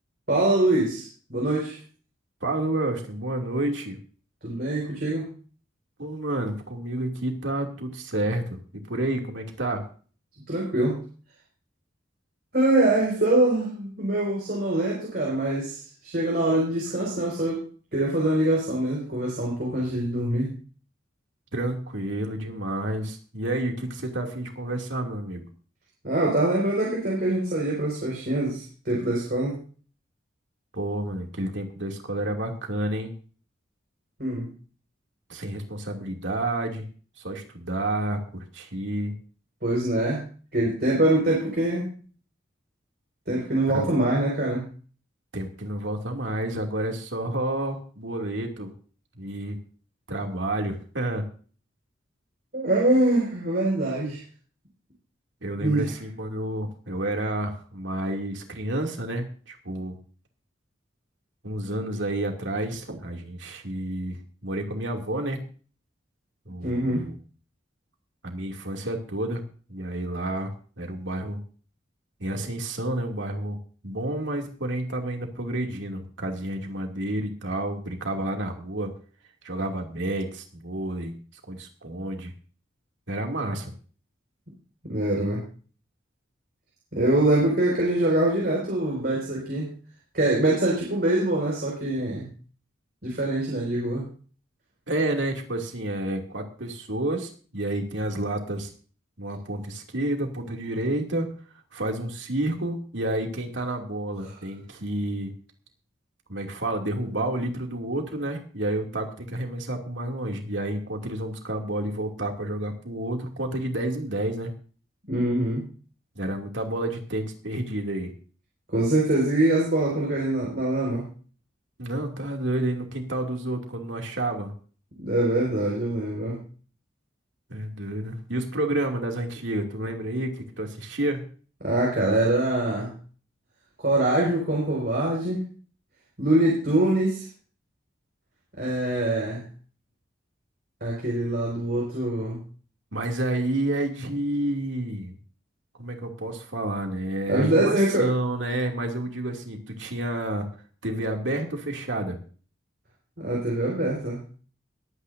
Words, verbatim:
Fala, Luiz. Boa noite. Fala, Welston. Boa noite. Tudo bem contigo? Pô, mano, comigo aqui tá tudo certo. E por aí, como é que tá? Tudo tranquilo. Ai, ai, tô meio sonolento, cara, mas chega na hora de descansar. Eu só queria fazer uma ligação mesmo, conversar um pouco antes de dormir. Tranquilo demais. E aí, o que que você tá a fim de conversar, meu amigo? Ah, eu tava lembrando daquele tempo que a gente saía para as festinhas, tempo da escola. Pô, mano, aquele tempo da escola era bacana, hein? Hum. Sem responsabilidade, só estudar, curtir. Pois né, aquele tempo era um tempo que, tempo que não Era volta um mais, né, cara? tempo que não volta mais. Agora é só boleto e trabalho. É verdade. Eu lembro assim quando eu era mais criança, né? Tipo, uns anos aí atrás, a gente morei com a minha avó, né? O- Uhum. a minha infância toda. E aí lá era um bairro em ascensão, né? Um bairro bom, mas porém estava ainda progredindo. Casinha de madeira e tal. Brincava lá na rua, jogava bets, vôlei, esconde-esconde. Era massa. Era, né? Eu lembro que, que a gente jogava direto bets aqui. Que é, bets é tipo beisebol, né? Só que diferente, né, de rua. É, né? Tipo assim, é quatro pessoas, e aí tem as latas numa ponta esquerda, ponta direita, faz um círculo, e aí quem tá na bola tem que, como é que fala? Derrubar o litro do outro, né? E aí o taco tem que arremessar pro mais longe. E aí, enquanto eles vão buscar a bola e voltar para jogar pro outro, conta de dez em dez, né? Uhum. Era muita bola de tênis perdida aí. Com certeza. E as bolas quando caíam na, na lama? Não, tá doido aí no quintal dos outros, quando não achava. É verdade, eu lembro. É doido. E os programas das antigas, tu lembra aí o que que tu assistia? Ah, cara, era Coragem com Covarde, Looney Tunes, é... aquele lá do outro. Mas aí é de. Como é que eu posso falar, né? É É os desenhos, cara. animação, né? Mas eu digo assim, tu tinha T V aberta ou fechada? A T V aberta.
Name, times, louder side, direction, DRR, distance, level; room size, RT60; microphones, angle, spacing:
voice 1, 0.3-1.8 4.4-5.3 10.5-11.0 12.5-17.6 17.9-20.5 26.0-29.5 34.2-34.5 39.6-40.2 40.5-41.9 43.3-44.6 52.5-54.2 55.6-55.9 66.6-67.0 84.9-85.4 86.9-89.7 90.1-92.3 93.0-94.0 115.1-115.6 118.7-121.0 125.0-126.4 131.6-132.9 133.8-135.4 136.2-137.3 138.6-139.4 140.8-142.4 147.3-148.1 153.2-154.2, right 1 dB, 55° right, -4 dB, 5.1 m, -24 dB
voice 2, 2.4-4.0 6.0-9.8 21.5-25.4 30.7-33.1 35.3-36.9 37.2-39.2 43.7-43.8 45.3-48.7 49.2-49.6 50.1-51.2 55.4-60.0 61.4-65.5 66.5-67.2 68.2-69.4 69.7-71.4 72.2-73.6 73.8-78.9 79.4-81.2 81.5-82.3 83.1-83.7 94.9-98.7 99.2-101.3 101.7-105.3 106.3-114.5 116.2-118.1 121.8-124.5 127.5-131.3 142.9-145.2 145.8-150.5 150.8-152.2, right 1 dB, 80° right, 2 dB, 2.7 m, -30 dB
22.0 x 9.2 x 2.7 m, 0.40 s
head